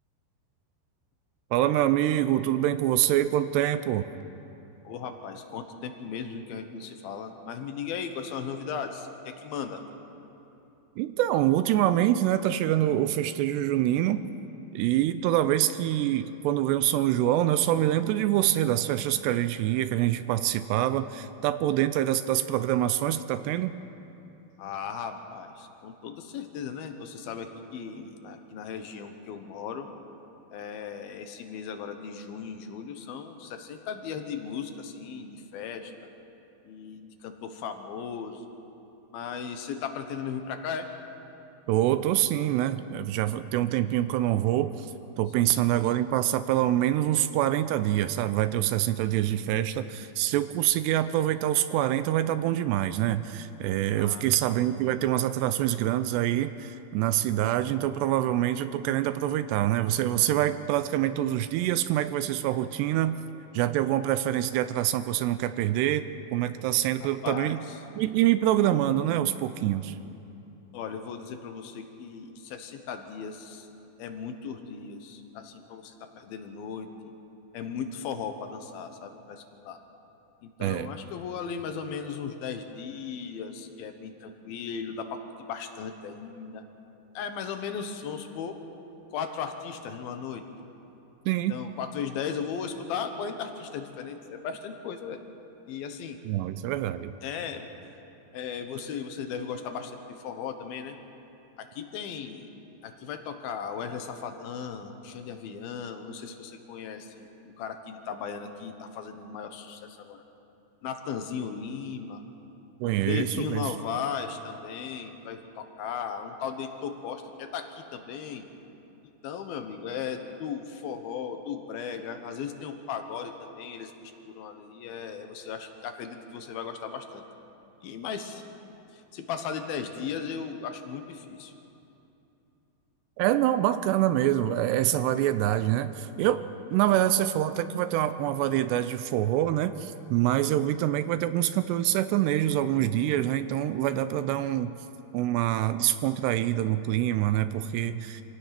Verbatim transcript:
Fala, meu amigo, tudo bem com você? Quanto tempo? Ô, rapaz, quanto tempo mesmo que a gente não se fala. Mas me diga aí, quais são as novidades? O que é que manda? Então, ultimamente, né, tá chegando o festejo junino e toda vez que, quando vem o São João, né, eu só me lembro de você, das festas que a gente ia, que a gente participava, tá por dentro aí das, das programações que tá tendo? Ah, rapaz, com toda certeza, né? Você sabe aqui que na- aqui na região que eu moro, é, esse mês agora de junho e julho são sessenta dias de música, assim, de festa e de cantor famoso. Mas você tá pretendendo vir pra cá, é? Tô, tô sim, né? Eu já tem um tempinho que eu não vou. Tô pensando agora em passar pelo menos uns quarenta dias, sabe? Vai ter os sessenta dias de festa. Se eu conseguir aproveitar os quarenta, vai estar bom demais, né? É, eu fiquei Ah, sabendo que vai ter umas atrações grandes aí na cidade, então provavelmente eu tô querendo aproveitar, né? Você, você vai praticamente todos os dias. Como é que vai ser sua rotina? Já tem alguma preferência de atração que você não quer perder? Como é que tá sendo para eu também rapaz. ir, ir me programando, né? Aos pouquinhos. Olha, eu vou dizer para você que sessenta dias é muitos dias, assim como você tá perdendo noite, é muito forró para dançar, sabe, para escutar. Então, acho que eu vou ali mais ou menos uns dez dias, que é bem tranquilo, dá para curtir bastante ainda. É mais ou menos, vamos supor, quatro artistas numa noite. Então, Sim. quatro vezes dez eu vou escutar quarenta artistas diferentes, é bastante coisa, velho. E assim, Não, isso é verdade. é, é, você, você deve gostar bastante de forró também, né? Aqui tem. Aqui vai tocar Wesley Safadão, Xande de Avião. Não sei se você conhece um cara aqui de Itabaiana que tá fazendo o maior sucesso agora. Natanzinho Lima, Conheço, Pedrinho conheço. Novaes também vai tocar. Um tal de Heitor Costa que é daqui também. Então, meu amigo, é do forró, do brega. Às vezes tem um pagode também, eles misturam ali. É, você acha, acredito que você vai gostar bastante. E, mas se passar de dez dias, eu acho muito difícil. É, não, bacana mesmo, é, essa variedade, né? Eu, na verdade, você falou até que vai ter uma, uma variedade de forró, né? Mas eu vi também que vai ter alguns cantores sertanejos alguns dias, né? Então vai dar para dar um, uma descontraída no clima, né? Porque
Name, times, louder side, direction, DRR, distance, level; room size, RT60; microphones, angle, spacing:
voice 1, 1.5-4.1 11.0-14.2 14.7-23.7 41.7-63.2 63.5-67.6 68.0-70.0 80.6-80.9 91.3-91.6 96.3-97.1 112.8-113.7 133.2-136.4 136.7-144.8 145.1-148.2, right 13 dB, 85° right, 12 dB, 2.7 m, -25 dB
voice 2, 4.8-9.8 24.6-29.9 30.5-35.9 36.7-38.4 39.1-40.9 45.4-45.7 53.9-54.2 67.0-67.8 70.7-73.7 74.0-76.9 77.5-79.8 80.4-85.2 85.5-86.6 87.1-88.5 89.1-90.4 91.5-95.2 95.7-96.2 97.2-97.7 98.3-101.0 101.6-102.5 102.8-107.3 107.6-110.2 110.8-112.2 113.0-118.5 119.2-123.9 124.2-127.2 127.8-128.4 128.9-131.5, left 6 dB, 70° left, 7 dB, 2.7 m, -36 dB
26.5 x 17.5 x 6.0 m, 2.8 s
omnidirectional pair, 4.9 m